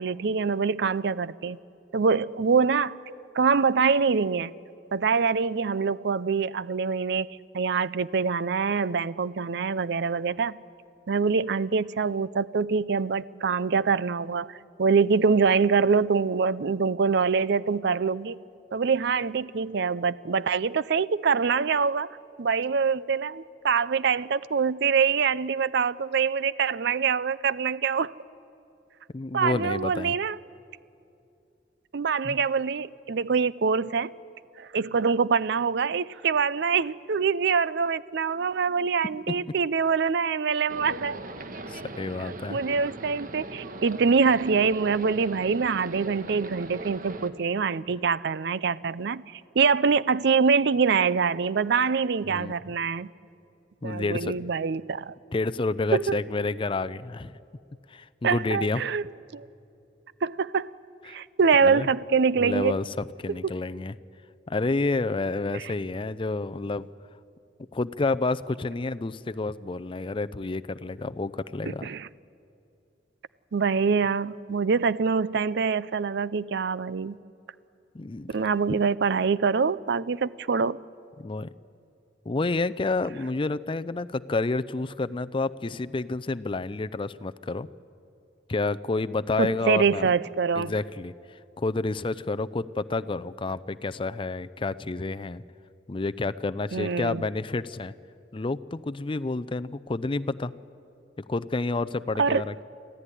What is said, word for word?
बोली ठीक है। मैं बोली काम क्या करती है? तो वो वो ना काम बता ही नहीं रही है। बताया जा रही है कि हम लोग को अभी अगले महीने यहाँ ट्रिप पे जाना है, बैंकॉक जाना है वगैरह वगैरह। मैं बोली आंटी अच्छा वो सब तो ठीक है बट काम क्या करना होगा? बोली कि तुम ज्वाइन कर लो, तुम तुमको नॉलेज है तुम कर लोगी। मैं बोली हाँ आंटी ठीक है, बत, बताइए तो सही कि करना क्या होगा। भाई मैं उनसे ना काफी टाइम तक पूछती रही कि आंटी बताओ तो सही मुझे करना क्या होगा, करना क्या होगा। वो बाद में नहीं वो बोल रही बताएंगे। ना, बाद में क्या बोल रही, देखो ये कोर्स है, इसको तुमको पढ़ना होगा, इसके बाद ना इसको किसी और को बेचना होगा। मैं बोली आंटी सीधे बोलो ना एम एल एम वाला। सही बात है। मुझे उस टाइम पे इतनी हंसी आई। मैं बोली भाई मैं आधे घंटे एक घंटे से इनसे पूछ रही हूँ आंटी क्या करना है क्या करना है, ये अपनी अचीवमेंट ही गिनाए जा रही है, बता नहीं रही क्या हम्म, करना है। मैं डेढ़ सौ बोली भाई साहब। डेढ़ सौ रुपये का चेक मेरे घर आ गया। Good idiom. लेवल सबके निकलेंगे। लेवल सबके निकलेंगे। अरे ये वै, वैसे ही है जो मतलब खुद का पास कुछ नहीं है, दूसरे को बस बोलना है अरे तू ये कर लेगा वो कर लेगा। भाई यार मुझे सच में उस टाइम पे ऐसा लगा कि क्या भाई, हम्म, मैं बोली भाई पढ़ाई करो बाकी सब छोड़ो। वो वही है क्या। मुझे लगता है कि ना करियर चूज करना है तो आप किसी पे एकदम से ब्लाइंडली ट्रस्ट मत करो। क्या कोई खुद बताएगा से और मैं रिसर्च करो। एग्जैक्टली exactly, खुद रिसर्च करो, खुद पता करो कहाँ पे कैसा है, क्या चीज़ें हैं, मुझे क्या करना चाहिए, क्या हम्म। बेनिफिट्स हैं। लोग तो कुछ भी बोलते हैं, उनको खुद नहीं पता, ये खुद कहीं और से पढ़ के और आ रखे।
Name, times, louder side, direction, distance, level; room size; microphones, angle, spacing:
voice 1, 0.0-1.6 1.9-3.0 3.3-4.5 4.9-7.3 7.5-10.6 11.1-14.5 14.8-18.4 18.7-28.1 29.3-30.4 31.9-34.1 34.6-41.2 42.2-53.1 53.8-55.1 55.9-56.2 58.2-59.0 59.3-59.5 60.2-60.7 61.1-62.8 65.5-65.6 71.7-72.1 73.5-77.2 78.3-80.8 89.4-90.7 96.7-97.3 102.2-102.4, right 5 dB, 65° right, 0.5 m, -24 dB
voice 2, 29.1-30.2 32.2-32.4 39.3-39.4 41.7-42.6 52.2-52.7 53.8-54.4 55.3-57.4 57.9-58.8 61.1-61.2 61.6-61.9 62.4-64.0 64.5-66.9 67.7-71.9 77.9-78.3 81.2-81.5 82.3-87.7 88.5-90.1 90.5-95.4 95.9-97.9 98.3-100.5 101.2-102.5, left 3 dB, 30° left, 0.5 m, -29 dB
sound 1, 40.7-47.3, right 2 dB, 50° right, 1.2 m, -40 dB
26.0 x 15.0 x 9.9 m
head